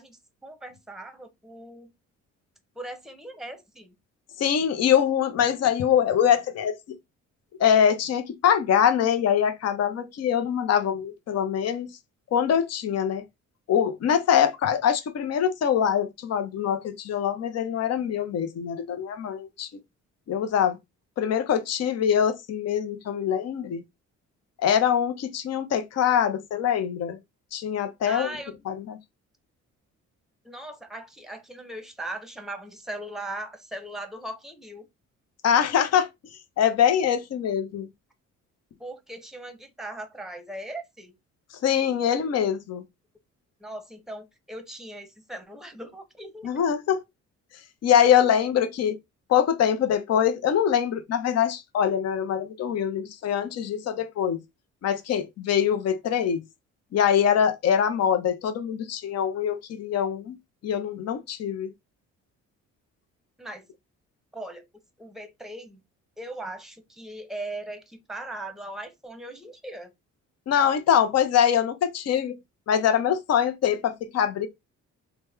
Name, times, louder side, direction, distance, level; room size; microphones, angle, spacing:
voice 1, 0.0-1.9 2.7-3.9 28.0-28.5 30.4-34.9 38.8-41.1 43.6-46.6 63.4-63.7 64.3-64.7 65.0-65.8 66.2-69.9, right 1 dB, ahead, 0.8 m, -39 dB
voice 2, 4.4-6.8 7.6-11.9 12.3-13.2 13.7-19.7 20.3-20.8 21.2-23.8 24.6-27.2 27.5-28.3 28.7-29.0 35.4-36.1 36.6-37.9 41.6-42.8 46.4-47.0 47.8-49.0 49.3-54.4 54.8-56.4 56.9-60.4 60.6-61.7 70.5-72.4 72.7-74.5, left 8 dB, 55° left, 0.7 m, -23 dB
3.0 x 2.2 x 3.4 m
cardioid pair, 90°, 30 cm